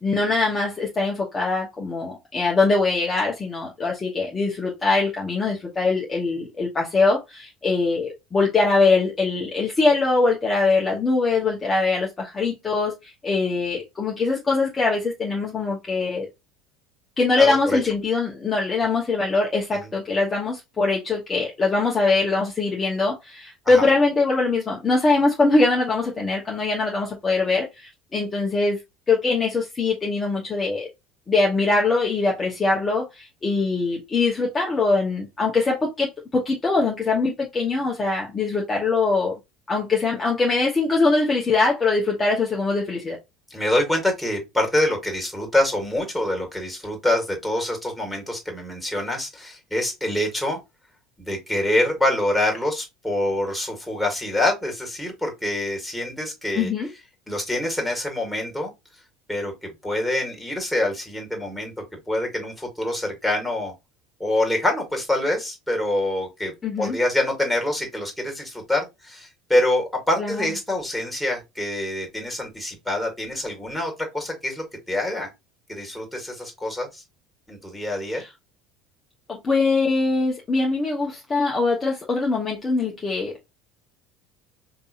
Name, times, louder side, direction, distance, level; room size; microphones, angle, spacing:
voice 1, 0.0-16.3 17.2-28.8 29.1-30.9 31.3-39.3 39.7-43.2 56.5-56.9 66.6-67.0 70.2-70.4 78.2-78.3 79.3-83.3, left 3 dB, 20° left, 1.1 m, -22 dB
voice 2, 17.4-17.8 19.7-19.9 23.7-23.9 43.5-50.6 51.2-56.7 57.3-58.7 59.3-63.7 64.2-66.5 66.8-75.3 75.7-77.0 77.5-78.2, left 1 dB, 5° left, 1.9 m, -25 dB
5.2 x 2.8 x 2.5 m
figure-of-eight pair, 65°, 0 cm